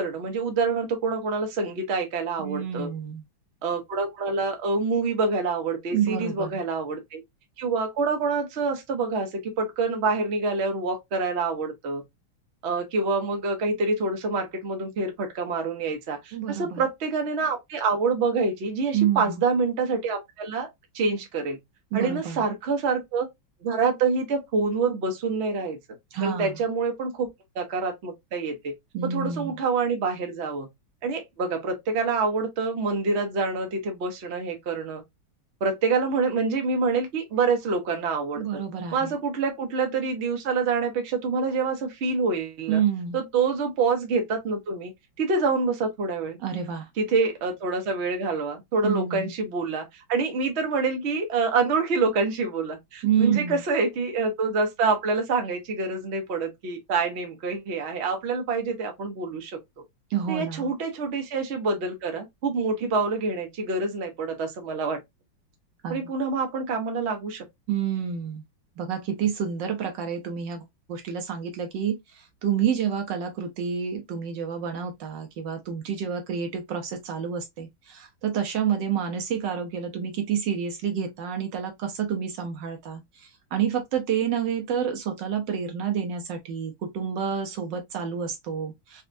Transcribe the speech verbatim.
करणं म्हणजे उदाहरणार्थ कोणाकोणाला संगीत ऐकायला आवडतं. हं. अ, कोणाकोणाला अ, मूव्ही बघायला आवडते, सीरीज बरोबर. बघायला आवडते किंवा कोणाकोणाचं असतं बघा असं, की पटकन बाहेर निघाल्यावर वॉक करायला आवडतं. अ, किंवा मग अ, काहीतरी थोडंसं मार्केटमधून फेरफटका मारून यायचा. असं बरोबर. प्रत्येकाने ना आपली आवड बघायची, जी अशी पाच हं. दहा मिनिटासाठी आपल्याला चेंज करेल आणि ना बरोबर. सारखं-सारखं घरातही त्या फोनवर बसून नाही राहायचं. कारण हां. त्याच्यामुळे पण खूप नकारात्मकता येते. मग थोडंसं हं. उठावं आणि बाहेर जावं. आणि बघा प्रत्येकाला आवडतं मंदिरात जाणं, तिथे बसणं, हे करणं. प्रत्येकाला म्हणे म्हणजे मी म्हणेल, की बऱ्याच लोकांना आवडतं. बरोबर मग आहे. असं कुठल्या-कुठल्या तरी दिवसाला जाण्यापेक्षा तुम्हाला जेव्हा असं फील होईल ना, हं. तर तो जो पॉज घेतात ना तुम्ही, तिथे जाऊन बसा थोडा वेळ. अरे वाह! तिथे अ, थोडासा वेळ घालवा, थोडं हं. लोकांशी बोला आणि मी तर म्हणेल, की अ, अनोळखी लोकांशी बोला. म्हणजे हं. कसं आहे, की अ, तो जास्त आपल्याला सांगायची गरज नाही पडत, की काय नेमकं हे आहे. आपल्याला पाहिजे ते आपण बोलू शकतो. तर हो या ना. छोटे-छोटेसे असे बदल करा. खूप मोठी पावलं घेण्याची गरज नाही पडत असं मला वाटतं. आणि पुन्हा मग आपण कामाला लागू शकतो. हम्म. बघा किती सुंदर प्रकारे तुम्ही ह्या गोष्टीला सांगितलं, की तुम्ही जेव्हा कलाकृती तुम्ही जेव्हा बनवता किंवा तुमची जेव्हा क्रिएटिव्ह प्रोसेस चालू असते, तर तशामध्ये मानसिक आरोग्याला तुम्ही किती सिरियसली घेता आणि त्याला कसं तुम्ही सांभाळता. आणि फक्त ते नव्हे तर स्वतःला प्रेरणा देण्यासाठी कुटुंबासोबत चालू असतो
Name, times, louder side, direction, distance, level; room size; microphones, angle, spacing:
voice 1, 0.0-2.9 3.6-7.2 7.6-12.0 12.6-20.7 20.9-21.6 21.9-23.3 23.6-25.8 26.2-27.3 27.5-28.7 29.0-30.7 31.0-35.0 35.6-38.6 38.9-42.8 43.1-44.9 45.2-46.4 47.0-59.5 60.3-65.0 65.9-67.4, right 4 dB, 50° right, 0.8 m, -26 dB
voice 2, 2.4-3.3 5.9-6.6 16.3-16.8 18.9-19.4 21.9-22.4 26.1-26.6 28.9-29.6 38.4-39.1 42.7-43.2 46.4-46.9 48.8-49.3 53.0-53.6 60.1-60.7 65.8-66.1 67.7-68.4 68.8-89.0, right 8 dB, 70° right, 1.2 m, -29 dB
4.2 x 2.3 x 2.5 m
omnidirectional pair, 2.3 m